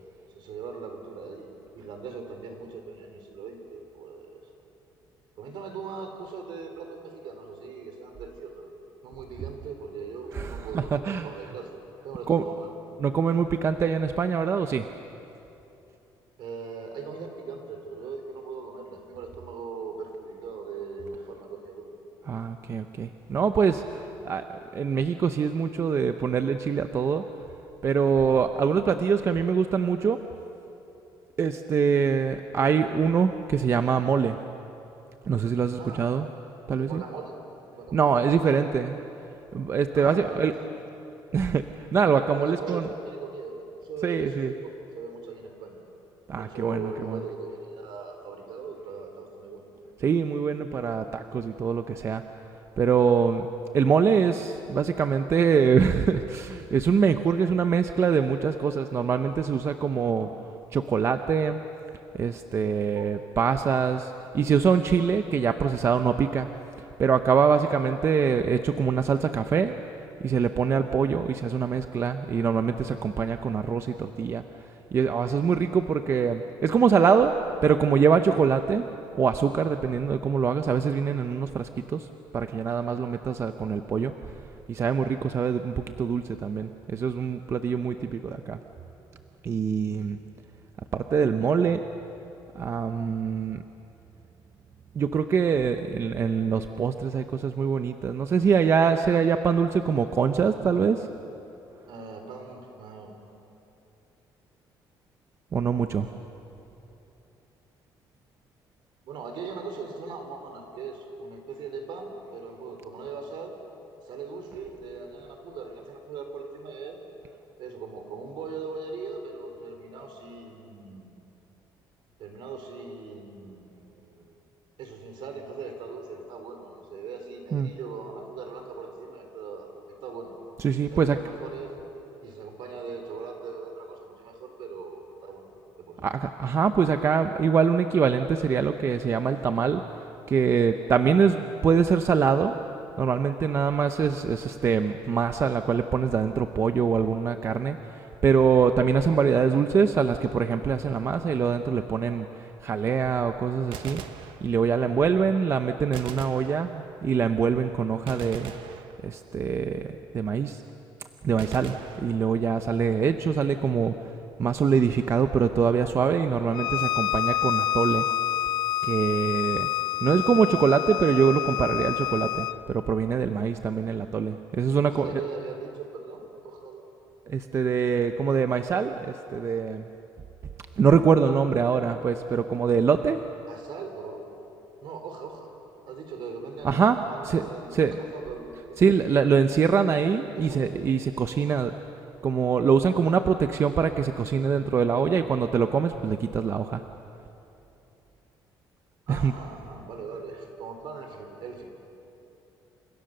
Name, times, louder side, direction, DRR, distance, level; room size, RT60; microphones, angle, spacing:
voice 1, 0.3-1.5 1.7-4.4 5.4-8.7 9.0-12.7 16.4-21.9 23.2-23.4 24.1-24.4 28.2-28.6 35.8-36.1 36.8-37.4 37.7-38.1 39.9-40.8 42.3-45.8 46.4-49.7 60.1-60.4 62.9-63.2 101.9-103.1 109.1-113.5 114.0-117.0 117.6-121.1 122.2-124.4 124.8-129.7 130.0-130.3 130.9-131.8 132.2-135.5 135.8-136.1 149.5-149.8 150.1-150.4 174.7-176.8 183.5-184.2 184.8-185.5 185.9-188.8 190.3-190.6 199.1-201.7, right 5 dB, 70° right, 5 dB, 4.2 m, -39 dB
voice 2, 10.3-11.3 12.3-12.4 13.0-14.9 22.3-24.4 24.7-27.2 27.8-30.2 31.4-34.4 35.3-36.3 36.7-37.0 37.9-39.0 39.5-40.5 41.3-42.8 44.0-44.5 46.3-47.2 50.0-52.2 52.8-53.5 53.7-60.3 60.7-61.6 62.1-66.5 67.0-69.8 70.2-74.4 74.9-77.3 77.6-78.9 79.1-82.1 82.3-84.1 84.7-88.6 89.4-90.2 90.9-91.8 92.5-93.6 94.9-101.1 105.5-106.1 127.5-127.7 130.6-131.2 136.0-139.8 140.3-142.6 143.0-154.0 154.4-158.5 159.0-159.9 160.1-160.6 161.2-164.1 164.4-168.0 168.8-169.7 170.0-175.1 177.3-179.9 180.8-183.2 186.6-187.0 187.3-187.4 187.7-188.0 188.8-191.7 192.2-196.8 199.1-199.3, right 6 dB, 35° right, 8 dB, 0.7 m, -24 dB
Gunshot gunfire, 153.7-154.9 155.9-157.2 158.1-159.5 161.4-162.7, right 9 dB, 85° right, 1.3 m, -41 dB
Bowed string instrument, 166.5-172.6, left 13 dB, 60° left, 0.5 m, -27 dB
29.5 x 27.0 x 6.7 m, 2.9 s
cardioid pair, 170°, 8 cm